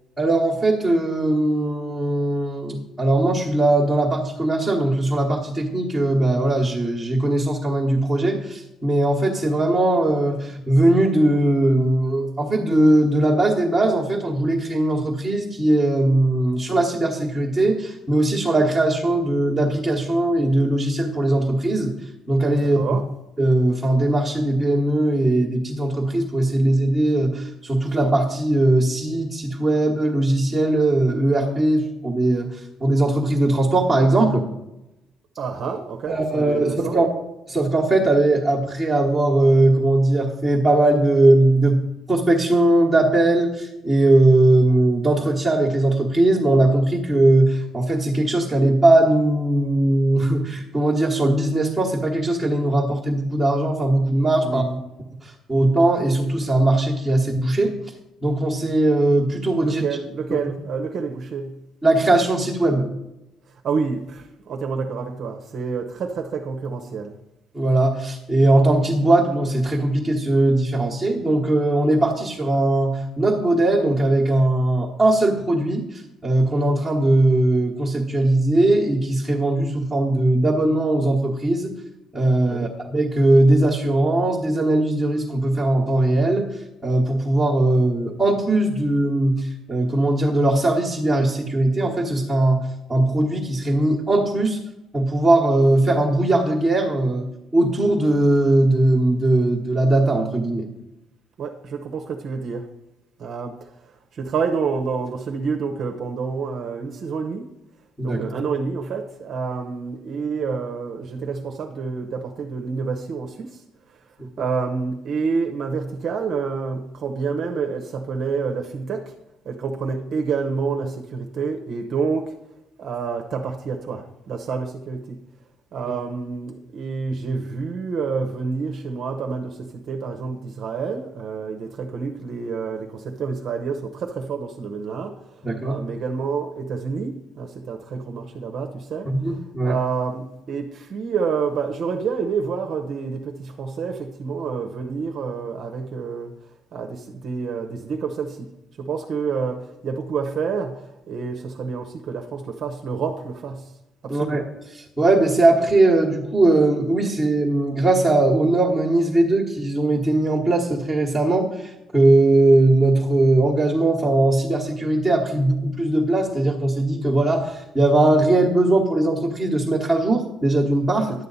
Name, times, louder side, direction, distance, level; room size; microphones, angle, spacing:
voice 1, 0.2-22.0 22.3-22.8 23.4-34.5 36.1-37.1 37.5-41.8 42.1-54.6 55.2-57.7 58.2-59.8 61.8-62.9 67.5-81.7 82.1-94.6 94.9-97.3 97.5-100.7 108.0-108.2 114.2-114.3 135.4-135.8 139.0-139.8 154.1-154.4 154.7-171.1, right 2 dB, ahead, 1.2 m, -19 dB
voice 2, 22.6-23.0 35.4-37.0 54.4-54.8 59.6-61.6 63.6-67.2 82.5-82.7 101.4-102.6 103.2-103.5 104.1-107.5 108.0-113.6 114.4-119.1 119.4-122.3 122.8-125.2 125.7-135.2 135.6-139.1 139.6-146.3 146.7-148.5 148.8-153.7 154.0-154.4, right 5 dB, 40° right, 0.8 m, -28 dB
11.0 x 8.4 x 4.0 m
cardioid pair, 170°, 0 cm